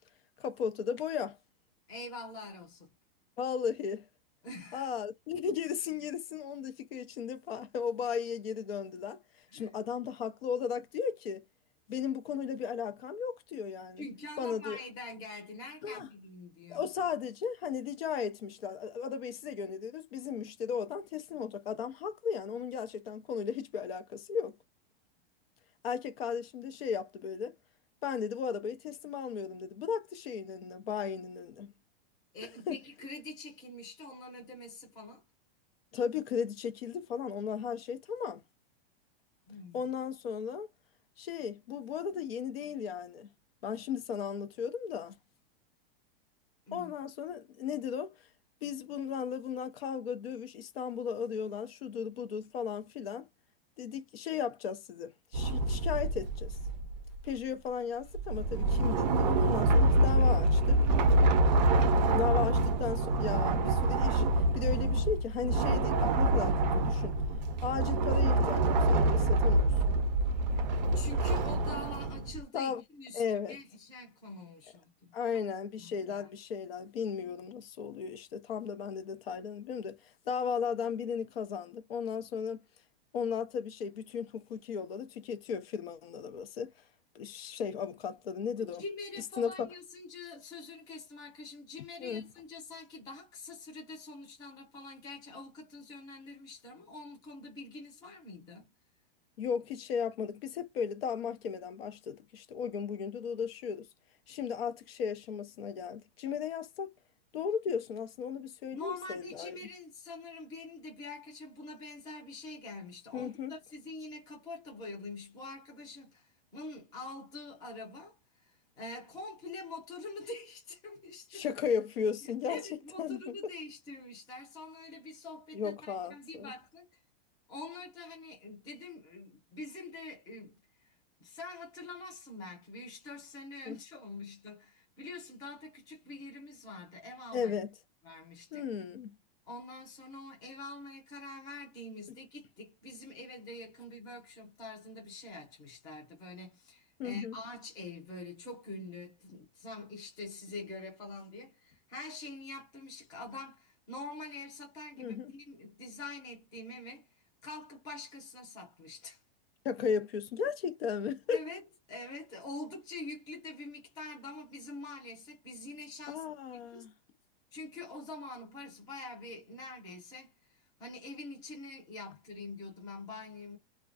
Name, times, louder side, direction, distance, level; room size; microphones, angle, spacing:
voice 1, 0.4-1.4 3.4-4.0 4.7-9.2 9.5-11.4 11.9-14.0 14.4-14.8 15.8-16.1 16.7-24.5 25.8-27.5 28.0-31.7 32.4-32.8 35.9-38.4 39.7-40.7 41.2-43.3 43.6-45.1 46.7-48.1 48.6-53.3 53.8-56.5 57.2-60.8 62.1-67.2 67.6-69.9 72.5-72.8 73.1-73.6 75.1-80.0 80.3-82.6 83.1-86.7 87.1-88.8 89.4-89.7 92.0-92.2 99.4-103.9 104.3-106.9 107.3-109.6 113.1-113.5 121.3-122.6 123.0-123.3 125.5-126.5 133.7-133.8 137.3-137.7 138.5-139.1 147.0-147.4 155.0-155.3 159.6-161.4 166.1-166.9, left 7 dB, 80° left, 0.7 m, -36 dB
voice 2, 1.9-2.9 4.4-4.9 9.5-9.7 14.0-16.8 32.3-35.2 39.5-39.8 46.7-46.9 62.0-62.3 70.8-73.2 73.5-75.1 75.8-76.3 88.6-98.7 108.7-121.4 122.2-126.9 127.5-130.9 131.2-137.6 138.0-138.7 139.5-157.1 157.4-159.2 161.3-161.6 161.9-166.2 166.7-166.9 167.5-170.3 170.8-173.6, left 2 dB, 15° left, 0.7 m, -45 dB
sound 1, 55.3-57.3 58.1-72.4, right 1 dB, 50° right, 0.4 m, -26 dB
2.3 x 2.2 x 2.4 m
supercardioid pair, 175°, 29 cm